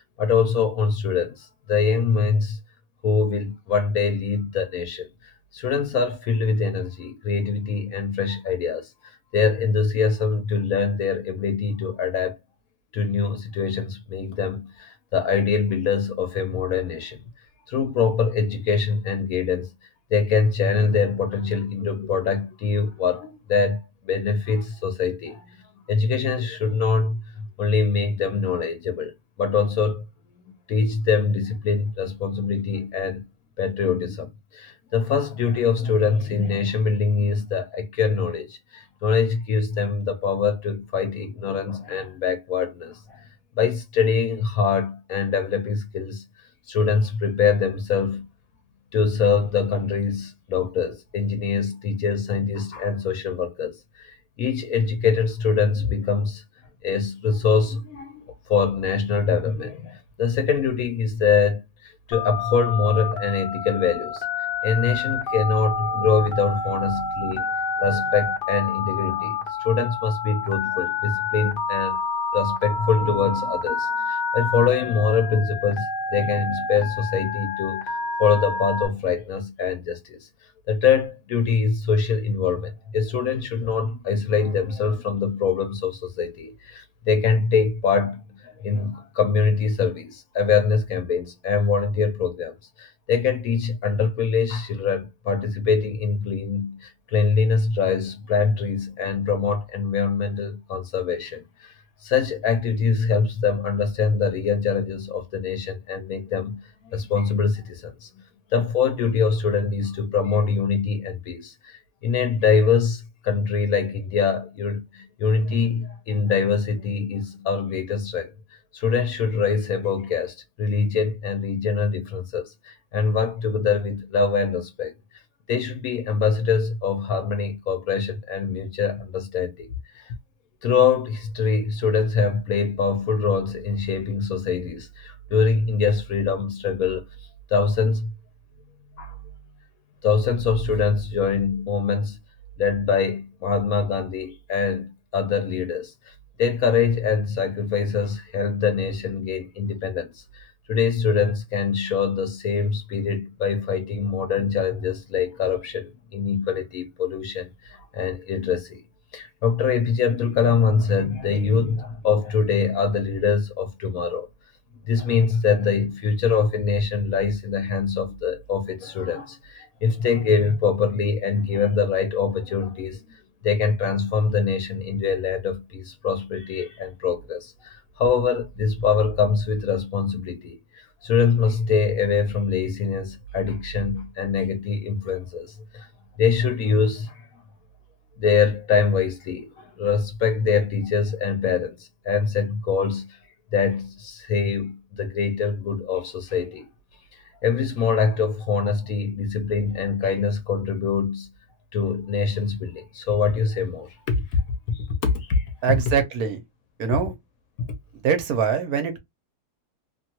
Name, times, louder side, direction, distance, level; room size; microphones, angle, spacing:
voice 1, 0.2-2.6 3.0-5.1 5.5-12.4 12.9-17.3 17.7-19.7 20.1-25.6 25.9-30.0 30.7-33.2 33.6-43.3 43.6-46.2 46.7-48.3 48.9-56.4 56.8-58.2 58.5-64.2 64.6-67.5 67.8-72.0 72.3-80.3 80.7-101.7 102.0-106.6 106.9-108.1 108.5-118.3 118.7-124.9 125.5-130.1 130.6-137.1 137.5-138.1 139.0-139.1 140.0-142.2 142.6-158.8 159.1-164.3 164.8-185.9 186.2-187.1 188.2-193.2 193.5-196.7 197.1-201.3 201.7-203.9 204.3-204.4 204.7-205.5, left 6 dB, 65° left, 1.0 m, -24 dB
Telephone, 62.1-78.9, left 5 dB, 50° left, 0.6 m, -28 dB
voice 2, 205.6-206.4 206.8-207.1 207.9-209.0, right 7 dB, 70° right, 1.2 m, -23 dB
2.9 x 2.3 x 2.8 m
omnidirectional pair, 1.7 m